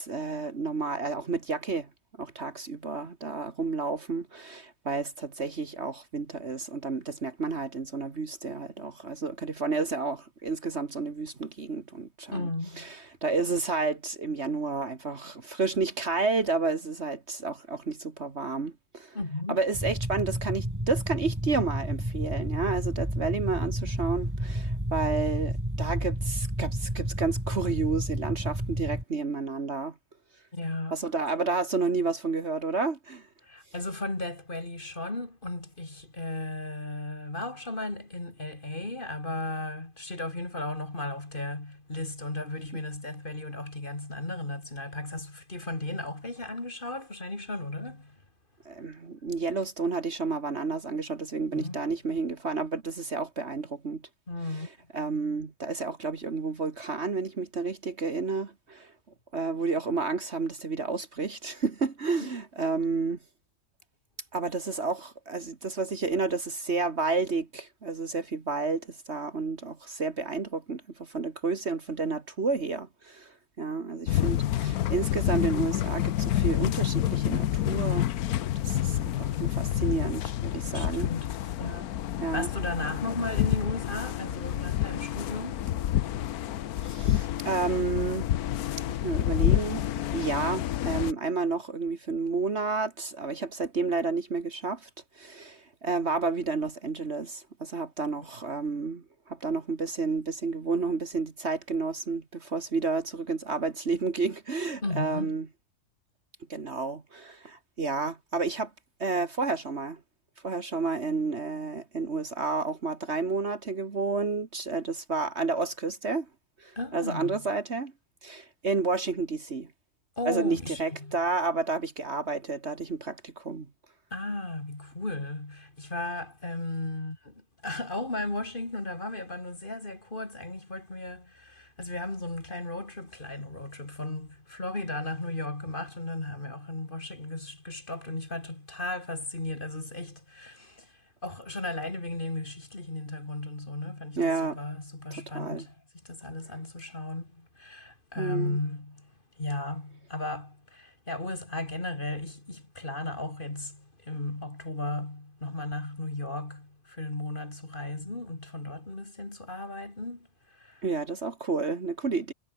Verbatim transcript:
äh, normal, äh, auch mit Jacke, auch tagsüber da rumlaufen, weil es tatsächlich auch Winter ist. Und dann, das merkt man halt in so einer Wüste halt auch. Also Kalifornien ist ja auch insgesamt so eine Wüstengegend und ähm, mhm. da ist es halt im Januar einfach frisch, nicht kalt, aber es ist halt auch, auch nicht super warm. Mhm. Aber es ist echt spannend, das kann ich, das kann ich dir mal empfehlen, ja, also Death Valley mal anzuschauen, weil da gibt's, gibt's, gibt's ganz kuriose Landschaften direkt nebeneinander. Ja. Hast du da, aber da hast du noch nie was von gehört, oder? Also von Death Valley schon und ich äh, war auch schon mal in L A, aber steht auf jeden Fall auch nochmal auf der Liste und da würde ich mir das Death Valley und auch die ganzen anderen Nationalparks, hast du dir von denen auch welche angeschaut? Wahrscheinlich schon, oder? Ähm, Yellowstone hatte ich schon mal wann anders angeschaut, deswegen bin mhm. ich da nicht mehr hingefahren, aber das ist ja auch beeindruckend. Mhm. Ähm, da ist ja auch, glaube ich, irgendwo ein Vulkan, wenn ich mich da richtig erinnere, äh, wo die auch immer Angst haben, dass der wieder ausbricht. ähm, Aber das ist auch, also das, was ich erinnere, das ist sehr waldig, also sehr viel Wald ist da und auch sehr beeindruckend, einfach von der Größe und von der Natur her. Ja, also ich finde, insgesamt in den U S A gibt es so viel unterschiedliche Natur. Das ist einfach faszinierend, würde ich sagen. Ja. Warst du danach nochmal in den U S A, also nach deinem Studium? Ähm, überlegen. Ja, ähm, einmal noch irgendwie für einen Monat, aber ich habe es seitdem leider nicht mehr geschafft. Äh, war aber wieder in Los Angeles. Also habe da noch, ähm, habe da noch ein bisschen, bisschen gewohnt, noch ein bisschen die Zeit genossen, bevor es wieder zurück ins Arbeitsleben ging. Mhm. Ähm, genau. Ja, aber ich habe äh, vorher schon mal, vorher schon mal in äh, in U S A auch mal drei Monate gewohnt. Äh, das war an der Ostküste, ah. also andere Seite, in Washington D C. Oh, also nicht direkt da, aber da habe ich gearbeitet, da hatte ich ein Praktikum. Ah, wie cool. Ich war ähm, auch mal in Washington und da waren wir aber nur sehr, sehr kurz. Eigentlich wollten wir, also wir haben so einen kleinen Roadtrip, kleinen Roadtrip von Florida nach New York gemacht und dann haben wir auch in Washington gestoppt und ich war total fasziniert. Also es ist echt, auch schon alleine wegen dem geschichtlichen Hintergrund und so, ne, fand ich das ja, super, super total. Spannend, sich das alles anzuschauen. Mhm. Ähm, ja, aber ja, U S A generell, ich, ich plane auch jetzt im Oktober nochmal nach New York für einen Monat zu reisen und von dort ein bisschen zu arbeiten. Ja, das ist auch cool, eine coole Idee.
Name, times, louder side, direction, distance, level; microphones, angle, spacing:
voice 1, 0.0-1.9 2.2-12.5 12.8-13.0 13.2-19.2 19.5-29.9 30.9-33.3 48.7-54.0 54.9-58.9 59.3-63.2 64.3-78.1 78.6-81.1 82.2-82.5 86.8-88.3 88.9-94.9 95.2-105.5 106.5-108.7 109.0-110.0 110.4-116.3 116.6-117.9 118.2-119.7 120.3-123.7 144.2-144.6 145.3-145.7 148.2-148.6 160.8-162.3, right 4 dB, 45° right, 2.0 m, -31 dB
voice 2, 12.3-12.9 19.1-19.6 30.5-31.0 33.4-48.2 51.5-51.8 54.3-54.7 62.2-62.3 80.7-81.3 81.6-81.9 82.3-85.7 104.8-105.4 116.8-117.5 120.2-121.2 124.1-145.7 146.0-149.1 149.4-160.8, left 2 dB, 35° left, 3.6 m, -35 dB
sound 1, 19.7-29.0, equal, 10° right, 5.9 m, -31 dB
sound 2, 74.1-91.1, left 12 dB, 80° left, 1.2 m, -28 dB
omnidirectional pair, 1.5 m